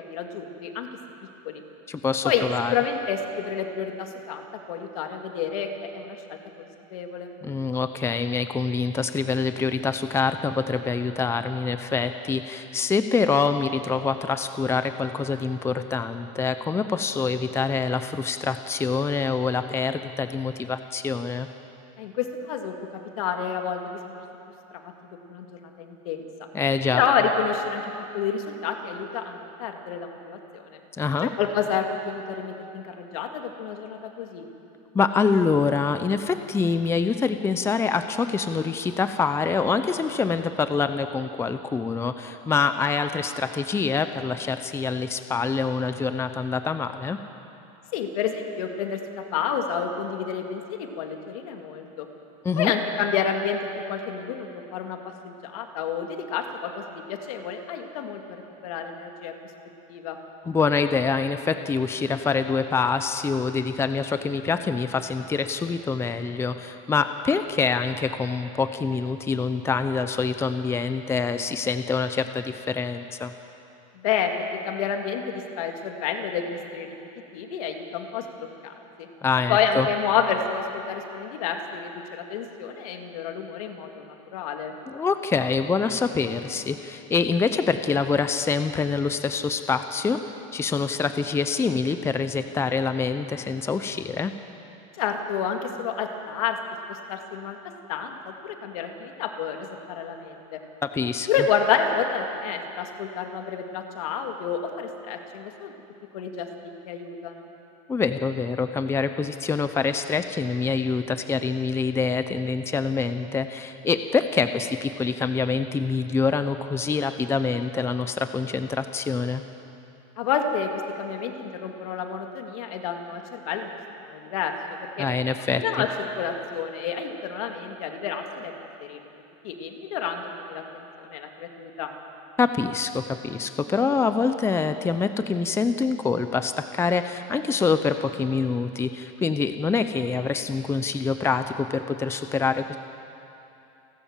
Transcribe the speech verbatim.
obiettivi raggiunti, anche se piccoli. Ci posso Poi provare. sicuramente scrivere le priorità su carta può aiutare a vedere che è una scelta consapevole. Mhmm, okay, mi hai convinta. Scrivere le priorità su carta potrebbe aiutarmi in effetti. Se però mi ritrovo a trascurare qualcosa di importante, come posso evitare la frustrazione o la perdita di motivazione? Eh, in questo caso può capitare a volte di sentirsi frustrati dopo una giornata intensa, Eh già. però riconoscere anche piccoli risultati aiuta a non perdere la motivazione. C'è Ah-ah. qualcosa che ti aiuta a rimetterti in carreggiata dopo una giornata così? Ma allora, in effetti mi aiuta a ripensare a ciò che sono riuscita a fare o anche semplicemente parlarne con qualcuno. Ma hai altre strategie per lasciarsi alle spalle una giornata andata male? Sì, per esempio prendersi una pausa o condividere i pensieri può alleggerire molto. Poi Mh-mh. anche cambiare ambiente per qualche minuto, fare una passeggiata o dedicarsi a qualcosa di piacevole aiuta molto a recuperare energia e prospettiva. Buona idea, in effetti uscire a fare due passi o dedicarmi a ciò che mi piace mi fa sentire subito meglio, ma perché anche con pochi minuti lontani dal solito ambiente si sente una certa differenza? Beh, perché cambiare ambiente distrae il cervello dai pensieri ripetitivi e aiuta un po' a sbloccarsi. Ah, Poi ecco. anche muoversi o ascoltare suoni diversi riduce la tensione e migliora l'umore in modo naturale. Ok, buono a sapersi. E invece per chi lavora sempre nello stesso spazio, ci sono strategie simili per resettare la mente senza uscire? Certo, anche solo alzarsi, spostarsi in un'altra stanza oppure cambiare attività può resettare la mente. Oppure Capisco. guardare fuori dalla finestra, ascoltare una breve traccia audio o fare stretching, sono tutti piccoli gesti che aiutano. Vero, vero, cambiare posizione o fare stretching mi aiuta a schiarirmi le idee tendenzialmente. E perché questi piccoli cambiamenti migliorano così rapidamente la nostra concentrazione? A volte questi cambiamenti interrompono la monotonia e danno al cervello uno stimolo diverso, Ah, perché in stimolano la effetti. circolazione e aiutano la mente a liberarsi dai pensieri ripetitivi, migliorando quindi l'attenzione e la creatività. Capisco, capisco, però a volte ti ammetto che mi sento in colpa a staccare anche solo per pochi minuti, quindi non è che avresti un consiglio pratico per poter superare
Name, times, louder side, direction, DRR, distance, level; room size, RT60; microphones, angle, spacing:
voice 1, 0.1-0.9 1.4-1.6 2.2-7.3 22.0-24.0 24.8-24.9 25.3-26.2 26.9-30.7 31.2-34.5 47.9-52.1 52.6-55.0 55.2-59.3 59.9-60.2 73.9-76.9 77.3-78.7 79.0-79.1 79.5-84.7 94.9-96.6 96.9-100.6 101.3-105.7 106.1-107.5 120.2-123.8 124.0-125.1 125.6-125.9 126.2-129.0 129.4-131.9, left 7 dB, 85° left, 4 dB, 2.2 m, -29 dB
voice 2, 1.9-2.7 7.4-21.5 26.5-27.0 31.0-31.3 34.9-47.2 52.4-52.7 60.4-73.3 79.2-79.9 84.9-90.2 90.5-94.3 100.9-101.3 107.9-119.4 125.0-125.6 132.4-142.8, left 5 dB, 15° left, 9 dB, 0.7 m, -25 dB
30.0 x 12.0 x 7.4 m, 2.9 s
supercardioid pair, 140°, 18 cm